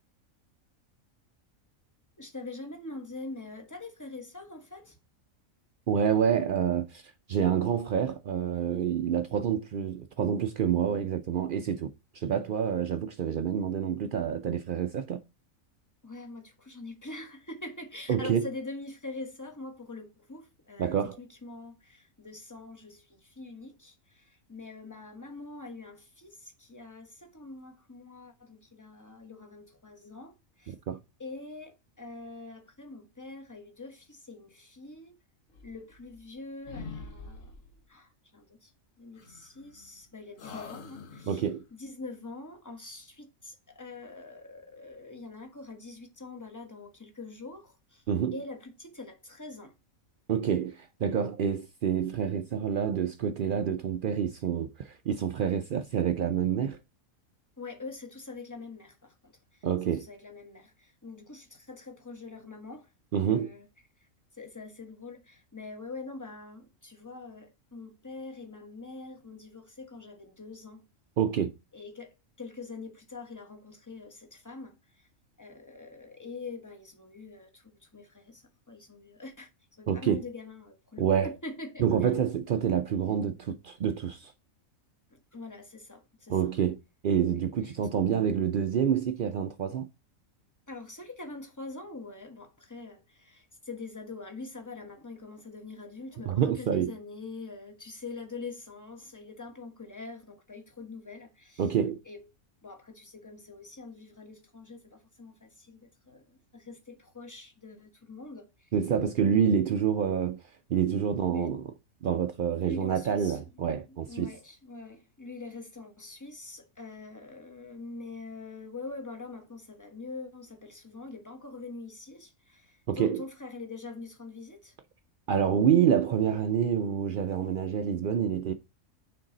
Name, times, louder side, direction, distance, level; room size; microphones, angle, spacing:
voice 1, 2.2-5.0 16.0-30.7 31.2-35.2 35.6-37.5 37.9-38.7 39.0-41.4 41.7-48.0 48.3-49.7 57.6-62.9 63.3-63.7 64.0-64.1 64.4-70.9 71.7-75.1 75.4-79.5 79.8-81.8 85.1-86.5 87.7-87.8 90.7-101.7 102.0-102.2 102.6-108.7 111.3-111.6 112.6-113.4 113.9-124.7, left 3 dB, 15° left, 1.2 m, -44 dB
voice 2, 5.9-11.9 12.1-15.2 18.1-18.5 20.8-21.2 30.9-31.0 41.3-41.6 48.1-48.4 50.3-56.8 59.6-60.0 63.1-63.5 71.2-71.5 79.9-80.2 81.0-81.3 81.8-84.3 86.3-86.8 87.0-89.9 96.3-96.9 101.6-102.0 108.7-110.4 110.7-111.6 112.0-114.3 122.9-123.2 125.3-128.5, right 8 dB, 80° right, 0.4 m, -27 dB
sound 1, 35.5-36.4 36.6-37.8 39.2-40.0 40.4-41.6, left 4 dB, 65° left, 1.4 m, -45 dB
6.4 x 4.6 x 3.8 m
omnidirectional pair, 1.4 m